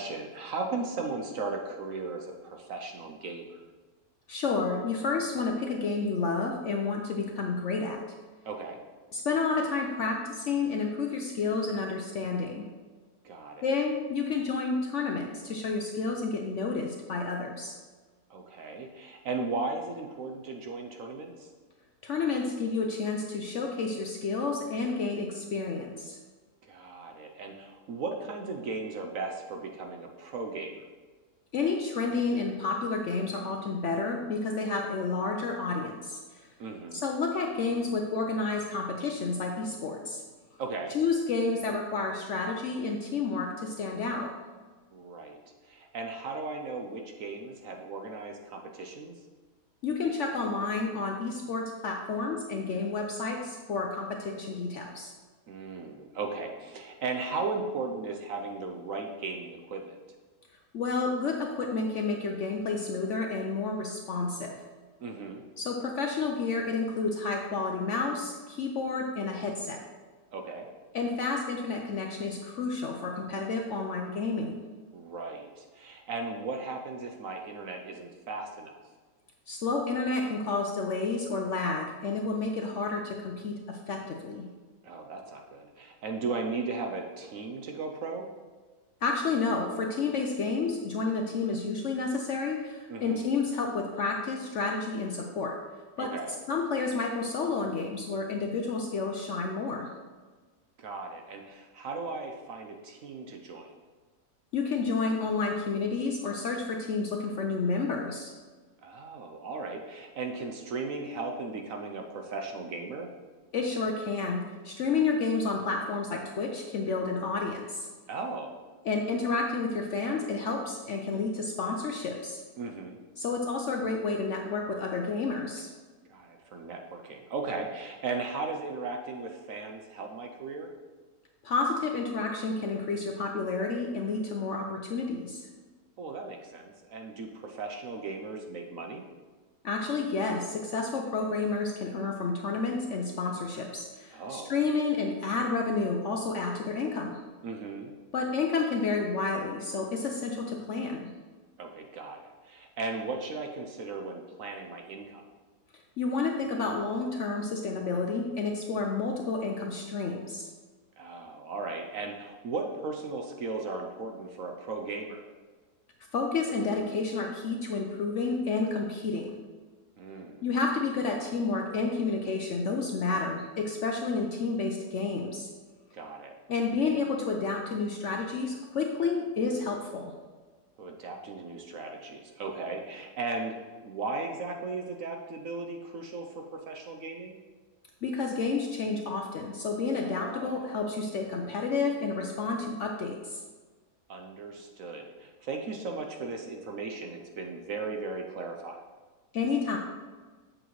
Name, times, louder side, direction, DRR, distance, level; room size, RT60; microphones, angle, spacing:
voice 1, 0.0-3.6 8.4-8.8 13.2-13.6 18.3-21.5 26.6-30.7 36.6-37.0 40.6-40.9 44.9-49.2 55.5-59.9 65.0-65.4 70.3-70.7 74.9-78.7 84.8-88.3 92.9-93.2 96.0-96.3 100.8-103.7 108.8-113.1 118.1-118.5 122.6-123.0 126.1-130.7 136.0-139.0 144.1-144.5 147.4-147.9 151.6-155.2 161.0-165.2 170.0-170.4 175.9-176.3 180.8-183.6 183.8-187.4 190.0-190.8 194.1-198.8, right 3 dB, 65° right, 3 dB, 0.9 m, -37 dB
voice 2, 4.3-8.0 9.1-12.7 13.6-17.8 22.0-26.2 31.5-36.5 36.9-40.2 40.9-44.3 49.8-55.1 60.7-64.6 65.6-69.8 70.9-74.6 79.5-84.5 89.0-95.6 96.0-96.1 96.5-99.9 104.5-108.3 113.5-117.9 118.8-122.4 123.2-125.7 131.4-135.5 139.6-147.2 148.1-151.1 156.0-160.5 166.1-169.3 170.4-175.5 176.5-180.1 188.0-193.4 199.3-199.8, left 4 dB, 65° left, 2 dB, 0.8 m, -30 dB
7.7 x 6.3 x 3.1 m, 1.4 s
omnidirectional pair, 1.8 m